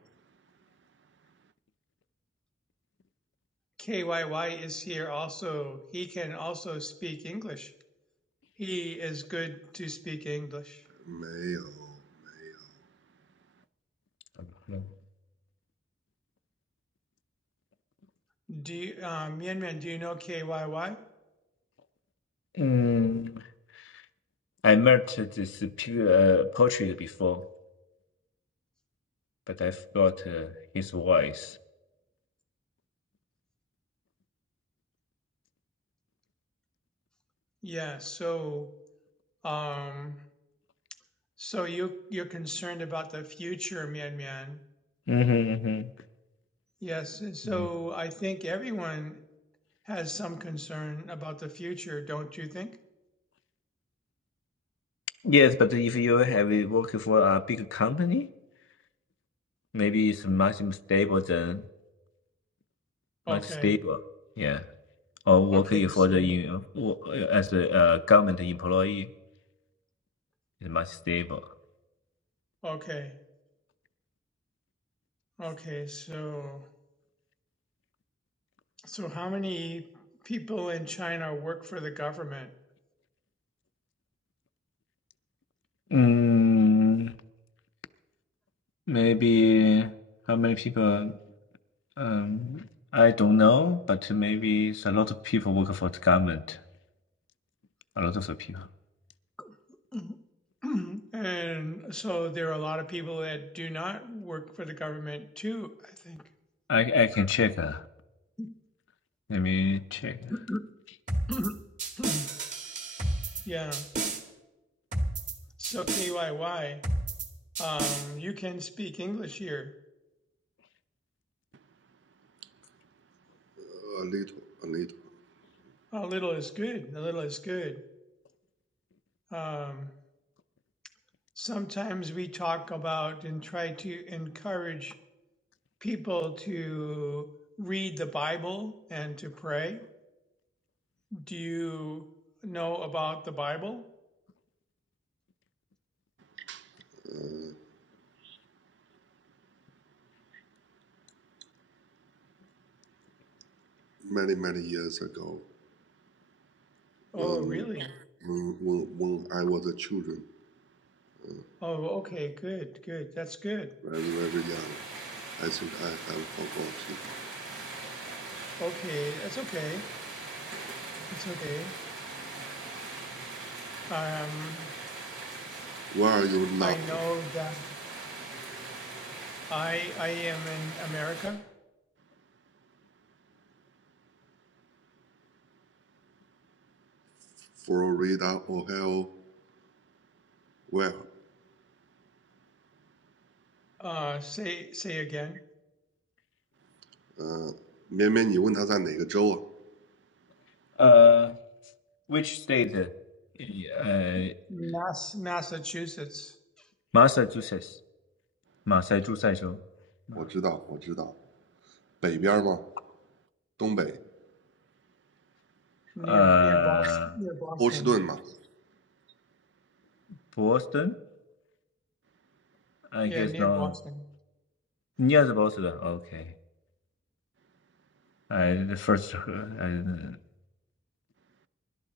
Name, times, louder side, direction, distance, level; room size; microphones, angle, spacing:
voice 1, 3.8-7.7 8.6-10.8 18.5-21.0 37.6-38.7 39.4-40.2 41.4-44.6 46.8-49.2 49.9-52.7 63.3-63.7 65.5-66.3 72.6-73.1 75.4-76.6 78.8-79.9 80.2-82.5 99.4-99.5 99.9-100.2 100.6-106.2 107.1-107.3 108.4-108.5 110.3-110.6 111.3-111.6 112.0-112.3 113.5-113.8 115.6-116.8 117.6-119.7 125.9-127.8 129.3-129.9 131.4-134.9 135.8-137.3 137.6-139.9 141.1-142.0 142.4-143.8 157.1-157.9 161.6-163.7 168.6-169.8 171.1-171.7 173.9-174.7 176.6-177.6 179.5-181.4 193.8-195.4 204.2-206.3 216.0-217.9 223.1-224.0, equal, 5° left, 0.9 m, -35 dB
voice 2, 11.0-12.7 123.6-125.0 146.5-146.7 147.0-147.6 148.2-148.4 154.0-155.4 157.1-157.9 158.2-160.2 161.2-161.4 163.8-164.8 165.4-167.0 175.9-177.0 187.6-189.1 190.7-191.1 197.2-197.6 197.9-199.5 210.1-211.1 212.0-212.6 213.6-214.0 216.8-216.9 217.6-218.4, right 4 dB, 65° right, 0.5 m, -30 dB
voice 3, 22.6-23.4 24.6-27.4 29.5-31.6 45.1-45.9 47.4-47.7 55.2-58.3 59.7-61.7 63.3-64.0 64.4-64.6 65.3-69.1 70.6-71.4 85.9-87.2 88.9-89.9 90.3-91.2 92.0-92.7 92.9-96.6 98.0-98.7 106.7-107.8 109.3-110.3 200.8-201.4 202.1-202.9 203.4-204.3 206.9-207.7 208.7-209.6 210.1-210.3 216.1-217.1 220.4-221.0 222.9-223.8 225.0-226.3 228.3-230.2, left 5 dB, 80° left, 0.5 m, -24 dB
sound 1, 111.1-111.5 111.8-113.4 113.7-114.2 114.9-115.3 115.6-116.1 116.8-117.3 117.6-118.0, right 2 dB, 40° right, 1.9 m, -31 dB
sound 2, 163.9-181.3, right 3 dB, 85° right, 7.4 m, -41 dB
25.5 x 12.0 x 3.9 m
head